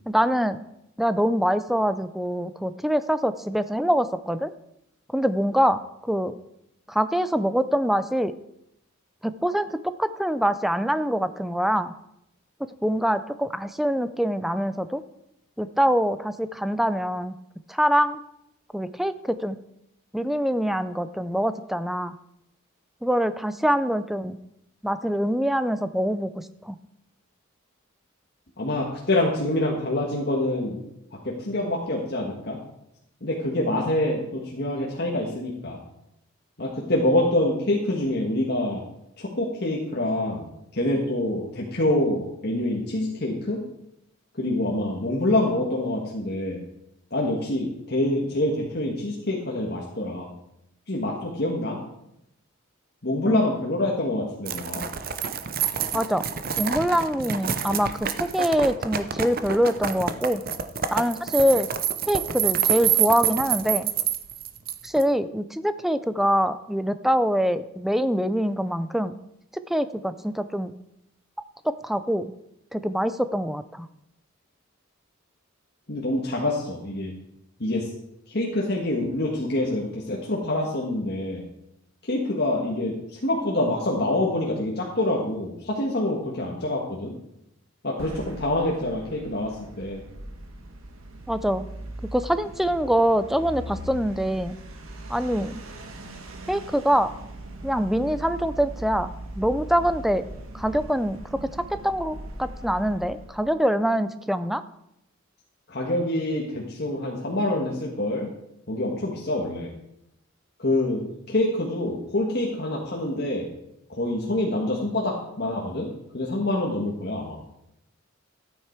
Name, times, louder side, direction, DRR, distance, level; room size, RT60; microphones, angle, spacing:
voice 1, 0.1-0.6 1.0-4.5 5.1-5.8 6.1-6.4 6.9-8.3 9.2-11.9 12.8-15.0 15.6-17.3 17.7-18.2 18.7-19.6 20.1-22.1 23.0-24.4 24.8-26.8 53.2-53.4 55.9-56.3 56.6-60.4 60.9-61.7 62.1-63.9 64.8-69.2 69.7-70.7 71.6-72.3 72.7-73.9 91.3-91.6 92.1-94.6 95.1-95.6 96.5-97.1 97.6-100.2 100.5-104.6, equal, ahead, 12 dB, 0.4 m, -24 dB
voice 2, 28.6-30.8 31.2-32.6 33.2-35.8 36.6-38.8 39.2-43.6 44.4-46.6 47.1-50.3 50.9-51.8 53.0-54.8 75.9-77.1 77.6-77.9 78.3-81.4 82.0-87.1 87.8-90.0 105.7-108.3 108.7-109.7 110.6-113.5 113.9-117.4, left 1 dB, 50° left, -2 dB, 1.6 m, -26 dB
sound 1, 54.5-65.0, right 8 dB, 45° right, 0.7 m, -27 dB
sound 2, 88.0-103.5, right 1 dB, 75° right, 1.5 m, -40 dB
13.5 x 9.0 x 4.6 m, 0.83 s
head